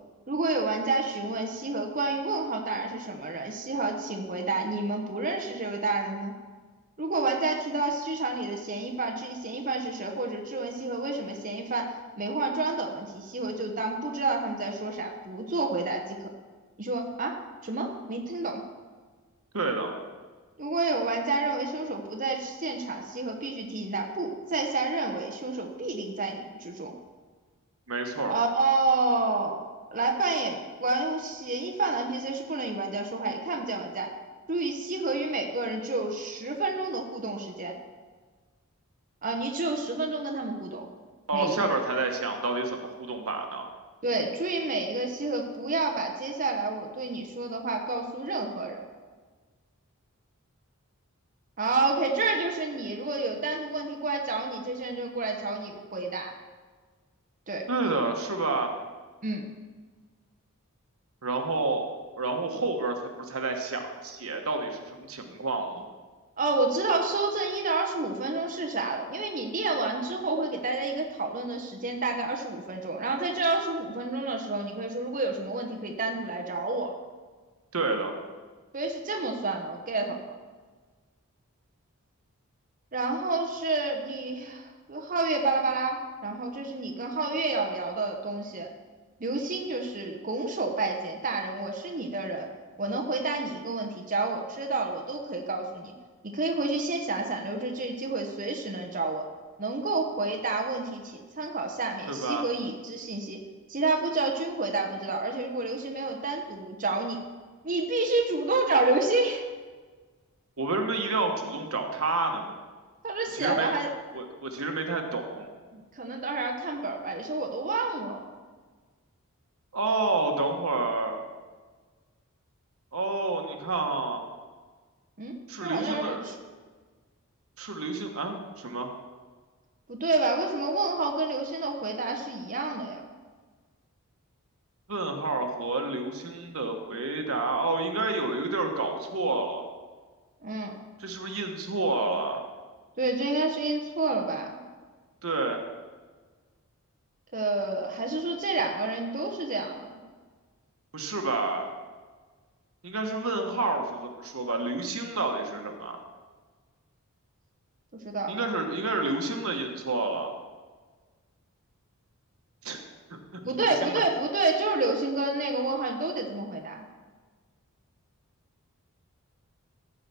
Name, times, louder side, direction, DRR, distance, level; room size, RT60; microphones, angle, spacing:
voice 1, 0.3-6.3 7.0-16.3 16.8-18.6 20.6-26.9 28.3-29.6 29.9-34.1 34.5-37.7 39.2-40.8 41.3-41.8 44.0-48.8 51.6-56.3 57.5-57.7 59.2-59.5 66.4-76.9 78.7-80.3 82.9-88.7 89.2-92.5 92.8-95.9 96.2-99.2 99.6-103.4 103.7-107.2 107.6-109.4 113.0-113.9 115.7-118.2 125.2-125.3 125.6-126.3 129.9-133.0 140.4-140.7 143.0-144.6 147.3-149.9 158.0-158.4 163.4-166.8, right 3 dB, 40° right, 3 dB, 1.0 m, -29 dB
voice 2, 19.5-19.9 27.9-28.3 41.3-43.7 57.7-58.7 61.2-61.9 62.2-65.8 77.7-78.1 102.1-102.4 110.6-112.5 113.3-113.8 114.1-115.5 119.7-121.2 122.9-124.2 125.5-126.3 127.6-128.9 134.9-139.7 141.0-142.4 145.2-145.6 150.9-151.7 152.8-156.0 158.3-160.3 162.6-162.8 163.1-163.4 163.8-164.0, right 3 dB, 85° right, 4 dB, 1.3 m, -29 dB
14.0 x 4.9 x 6.9 m, 1.4 s
head